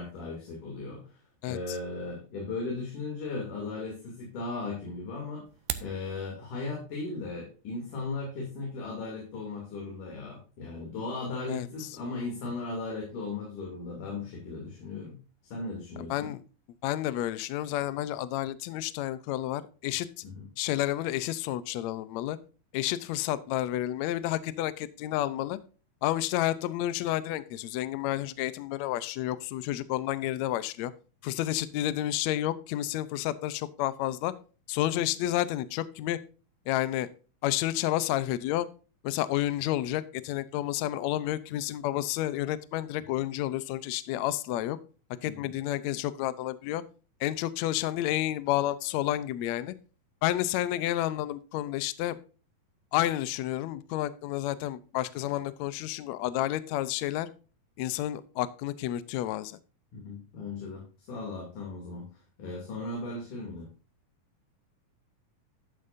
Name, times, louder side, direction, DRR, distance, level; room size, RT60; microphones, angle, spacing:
voice 1, 0.0-5.5 5.8-16.3 20.2-20.5 45.2-45.5 59.9-63.7, left 3 dB, 65° left, -1 dB, 4.3 m, -37 dB
voice 2, 1.4-1.8 11.5-11.7 16.0-16.4 16.8-20.1 20.6-22.4 22.7-25.6 26.0-30.9 31.2-34.3 34.7-36.2 36.7-37.1 37.4-38.7 39.0-44.8 45.2-46.8 47.2-49.7 50.2-52.2 52.9-57.3 57.8-59.6, left 14 dB, 80° left, 16 dB, 1.6 m, -30 dB
sound 1, 5.4-6.0, right 13 dB, 85° right, 2.6 m, -35 dB
12.5 x 8.7 x 2.6 m, 0.35 s
omnidirectional pair, 4.0 m